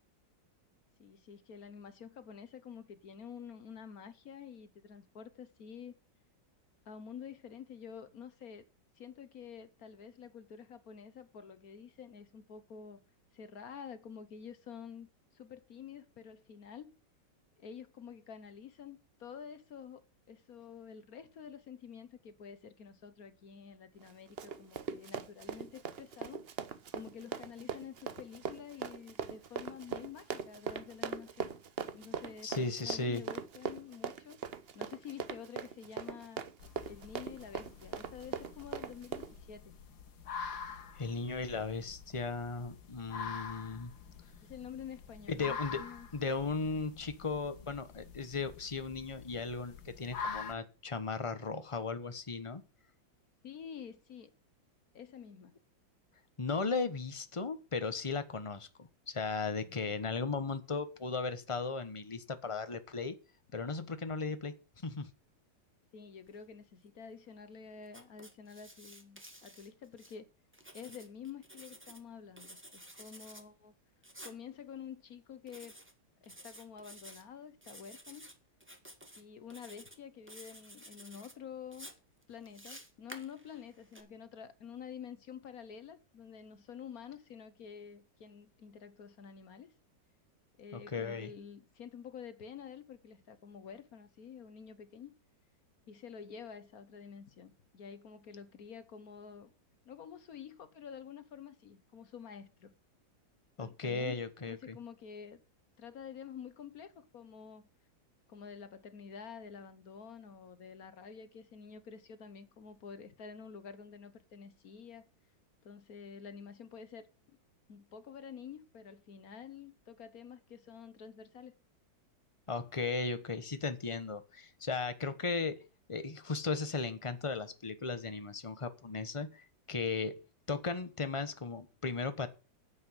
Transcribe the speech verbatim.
Sí, sí, es que la animación japonesa como que tiene un- una magia y te transporta así a un mundo diferente. Yo no sé, siento que tal vez la cultura japonesa, por lo que dicen, es un poco cerrada, como que ellos son súper tímidos, pero al final ellos como que canalizan todo eso, eso, el resto de los sentimientos que puede ser que nosotros aquí en Latinoamérica como que naturalmente expresamos, como que los canalizan en sus películas y de forma muy mágica a través de la animación. Entonces, por Sí, sí, eso a mí me sí. gustan mucho. No sé si viste otra que se llama El niño y la bestia. Esa debe ser como del dos mil diecisiete. El niño y la bestia. mm, Es el nombre en español, de, no, de, no. de un chico, bueno, es de, sí, un niño y algo que tiene como una chamarra roja o algo así, ¿no? Sí, sí, esa misma. No la he visto, pero sí la conozco. O sea, de que en algún momento pudo haber estado en mi lista para darle play, pero no sé por qué no le di play. Sí, yo creo que necesitas adicionarle, adicionarle a tu, a tu lista porque es del mismo estilo que estamos hablando. Es como comienza con un chico que está como abandonado, está huérfano, y una bestia que vive en, en un otro planeta, no, no planeta, sino que en otra, en una dimensión paralela, donde no son humanos, sino que quien interactúa son animales. Ok. Eh, como que él siente un poco de pena de él porque él está como huérfano, así, es un niño pequeño y se lo lleva a esa otra dimensión. Y ahí como que lo cría como, no como su hijo, pero de alguna forma sí, como su maestro. Ok, ok, ok. Entonces como que trata de temas muy complejos como, como de la paternidad, del abandono, de la rabia que ese niño creció también como por estar en un lugar donde no pertenecía. Entonces la animación puede ser un poco para niños, pero al final toca temas que son transversales. Ok, ok, sí te entiendo. O sea, creo que eh, justo ese es el encanto de las películas de animación japonesa, que tocan temas como primero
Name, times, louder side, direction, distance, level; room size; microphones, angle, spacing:
voice 1, 1.0-5.9 6.8-8.7 9.0-13.0 13.3-15.1 15.3-16.9 17.6-26.5 26.9-31.5 31.9-34.4 34.7-36.4 36.8-39.7 44.4-46.1 53.4-54.3 54.9-55.5 59.6-60.0 65.9-70.2 70.7-73.7 74.2-75.7 76.2-78.3 79.2-81.9 82.3-89.7 90.6-95.1 95.9-99.5 99.9-102.7 103.6-105.4 105.8-107.7 108.3-115.1 115.6-117.4 117.7-121.5, left 7 dB, 55° left, 1.3 m, -49 dB
Run, 24.0-39.3, right 7 dB, 55° right, 0.7 m, -40 dB
voice 2, 32.4-33.2 41.0-43.9 45.3-45.8 46.1-52.6 56.4-63.1 63.5-64.5 64.8-65.1 90.7-91.3 103.6-104.8 122.5-125.5 125.9-130.1 130.5-132.3, left 4 dB, 25° left, 0.8 m, -36 dB
sound 1, 36.6-50.5, left 5 dB, 75° left, 2.1 m, -46 dB
Writing, 67.9-70.2 70.5-72.0 72.4-73.4 74.0-74.4 75.5-75.9 76.2-77.2 77.6-78.3 78.6-79.2 79.5-80.0 80.3-81.3 81.7-84.0, right 1 dB, 5° right, 1.5 m, -52 dB
9.4 x 7.9 x 7.7 m
omnidirectional pair, 2.1 m